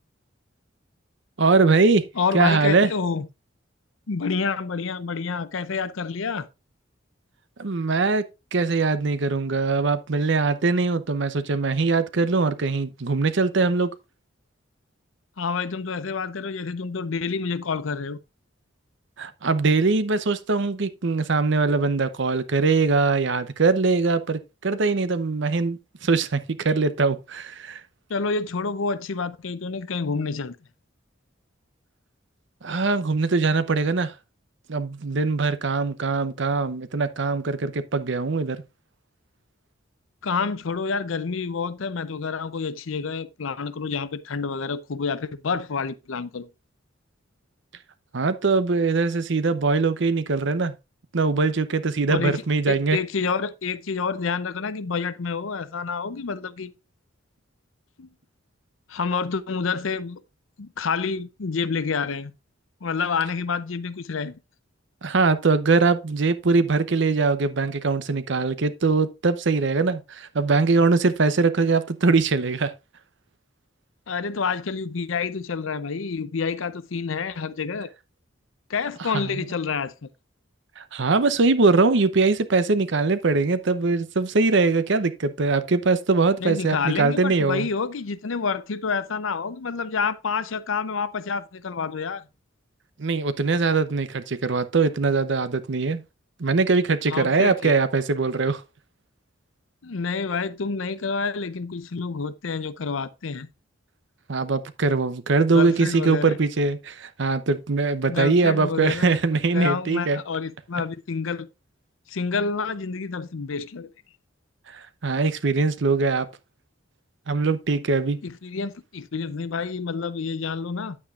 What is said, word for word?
और भाई, और क्या भाई हाल है? कैसे हो? बढ़िया बढ़िया बढ़िया, कैसे याद कर लिया? मैं कैसे याद नहीं करूंगा? अब आप मिलने आते नहीं हो तो मैं सोचा मैं ही याद कर लूं और कहीं घूमने चलते हैं हम लोग। हाँ भाई, तुम तो ऐसे बात कर रहे हो जैसे तुम तो डेली मुझे कॉल कर रहे हो। अब डेली मैं सोचता हूँ कि सामने वाला बंदा कॉल करेगा, याद कर लेगा, पर करता ही नहीं, तो मैं ही सोचता कि कर लेता हूँ। चलो ये छोड़ो, वो अच्छी बात कही तूने, कहीं घूमने चलते हैं। हाँ, घूमने तो जाना पड़ेगा ना। अब दिन भर काम काम काम, इतना काम कर करके पक गया हूँ इधर। काम छोड़ो यार, गर्मी भी बहुत है। मैं तो कह रहा हूँ कोई अच्छी जगह प्लान करो जहाँ पे ठंड वगैरह खूब हो, या फिर बर्फ वाली प्लान करो। हाँ, तो अब इधर से सीधा बॉयल होके ही निकल रहे हैं ना। इतना उबल चुके तो सीधा और एक बर्फ में ही ए, जाएंगे। एक चीज और एक चीज और ध्यान रखना कि बजट में हो, ऐसा ना हो कि मतलब कि हम और तुम उधर से खाली जेब लेके आ रहे हैं, मतलब आने के बाद जेब में कुछ रहे। हाँ, तो अगर आप जेब पूरी भर के ले जाओगे बैंक अकाउंट से निकाल के तो तब सही रहेगा ना। अब बैंक अकाउंट में सिर्फ पैसे रखोगे आप तो थोड़ी चलेगा। अरे तो आजकल यूपीआई तो चल रहा है भाई, यूपीआई का तो सीन है हर जगह। कैश कौन लेके हाँ। चल रहा है आजकल? हाँ, बस वही बोल रहा हूँ, यूपीआई से पैसे निकालने पड़ेंगे तब सब सही रहेगा। क्या दिक्कत है? आपके पास तो बहुत नहीं पैसे हैं, आप निकालेंगे, निकालते नहीं बट हो। वही हो कि जितने वर्थ इट हो, ऐसा ना हो कि मतलब जहाँ पांच का काम है वहां पचास निकलवा दो यार। नहीं, उतने ज्यादा तो नहीं खर्चे करवाता हूँ, इतना ज्यादा आदत नहीं है। मैंने कभी खर्चे हाँ कराए? फिर आप क्या, ठीक। आप ऐसे बोल रहे हो? नहीं भाई, तुम नहीं करवाए, लेकिन कुछ लोग होते हैं जो करवाते हैं। आप आप कर कर दोगे गर्लफ्रेंड किसी के ऊपर वगैरह। पीछे? हाँ, तो न- बताइए अब गर्लफ्रेंड आपका। वगैरह नहीं गया नहीं, हूँ मैं, ठीक है। और इसमें अभी सिंगल। सिंगल ना जिंदगी सबसे बेस्ट लग रही हाँ, एक्सपीरियंस लोग हैं आप। हम लोग ठीक है अभी। है। एक्सपीरियंस एक्सपीरियंस नहीं भाई, मतलब ये जान लो ना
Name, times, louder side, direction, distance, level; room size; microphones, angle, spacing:
voice 1, 1.4-2.0 2.3-2.9 7.6-8.2 8.5-13.9 19.2-27.8 32.6-34.1 34.7-38.6 48.1-50.7 51.1-53.0 65.0-72.7 79.1-79.2 80.8-87.7 93.0-96.0 96.4-98.6 104.3-110.2 114.7-116.3 117.3-118.2, right 4 dB, 65° right, 0.7 m, -22 dB
voice 2, 2.2-3.3 4.1-6.5 15.4-18.2 28.1-30.6 40.2-46.5 52.1-56.7 58.0-58.1 58.9-60.2 60.6-62.3 62.8-64.4 74.1-77.9 78.7-80.1 86.4-92.2 97.1-97.7 99.8-103.5 105.5-106.4 108.1-109.1 109.5-111.5 112.1-113.9 118.2-121.0, left 5 dB, 80° left, 0.6 m, -28 dB
9.6 x 8.6 x 2.5 m
head